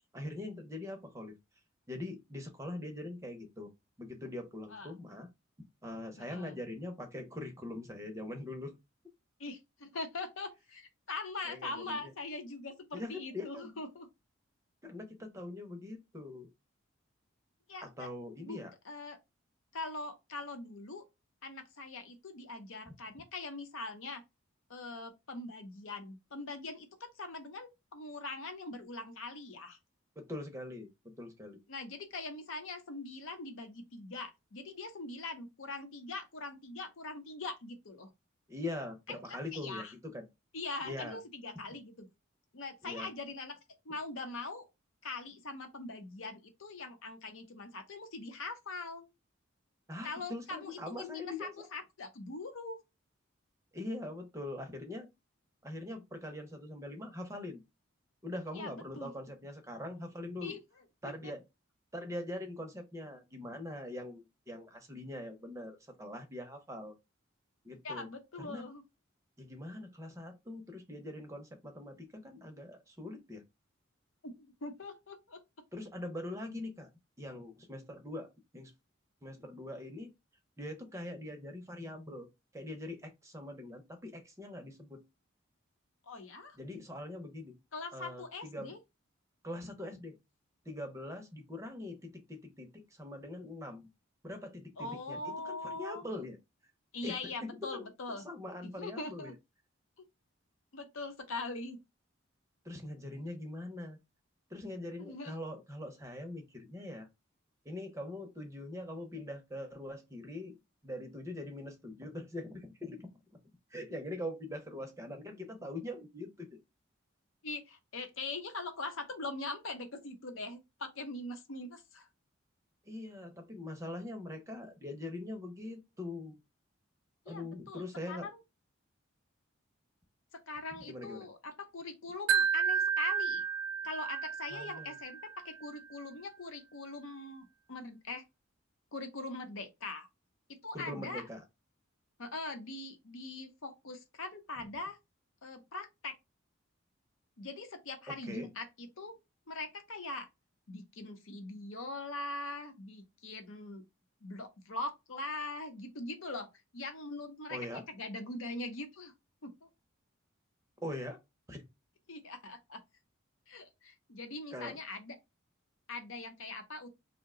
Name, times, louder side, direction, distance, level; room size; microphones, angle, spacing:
voice 1, 0.1-1.3 1.9-3.7 4.0-5.3 5.8-8.8 11.4-12.1 12.9-13.8 14.8-16.5 17.8-18.7 30.2-30.9 31.2-31.6 38.5-40.3 40.8-41.2 42.8-43.1 49.9-51.5 53.7-55.1 55.6-57.6 58.2-60.6 61.0-61.4 61.9-66.9 67.6-68.1 68.4-68.7 69.4-73.4 75.7-76.9 77.2-78.7 79.2-80.1 80.6-82.3 82.5-85.0 86.6-87.5 87.9-88.7 89.4-90.2 90.7-93.9 94.2-96.4 97.0-97.9 98.1-99.3 102.6-104.0 104.5-107.1 107.6-110.6 110.8-113.2 113.7-116.6 122.8-126.4 127.3-128.3 130.9-131.3 134.5-135.0 140.7-141.4 148.1-148.5 157.5-157.8 160.8-161.2 161.5-161.6 164.5-164.8, left 1 dB, 15° right, 0.6 m, -43 dB
voice 2, 6.2-6.6 9.4-14.1 17.7-18.1 18.4-19.2 19.7-21.0 21.4-24.2 24.7-29.8 31.7-38.1 39.1-39.9 40.5-42.1 42.5-43.6 43.8-44.7 45.0-49.1 50.0-52.8 58.5-59.1 60.4-60.6 61.0-61.1 67.8-68.8 74.2-75.4 86.1-86.6 87.7-88.8 94.8-96.0 96.9-98.2 98.8-99.3 100.7-101.8 105.0-105.3 117.4-122.1 127.3-128.4 130.3-133.4 133.8-138.2 138.9-140.1 140.6-141.2 142.2-145.0 145.4-146.2 147.4-149.2 149.5-150.3 150.7-153.8 154.2-156.5 156.7-157.6 157.9-159.1 159.4-159.7 162.1-162.8 163.5-165.2 165.9-166.9, left 2 dB, 75° left, 0.7 m, -42 dB
Wind chime, 132.3-135.4, right 6 dB, 80° right, 0.4 m, -31 dB
2.7 x 2.1 x 3.6 m
head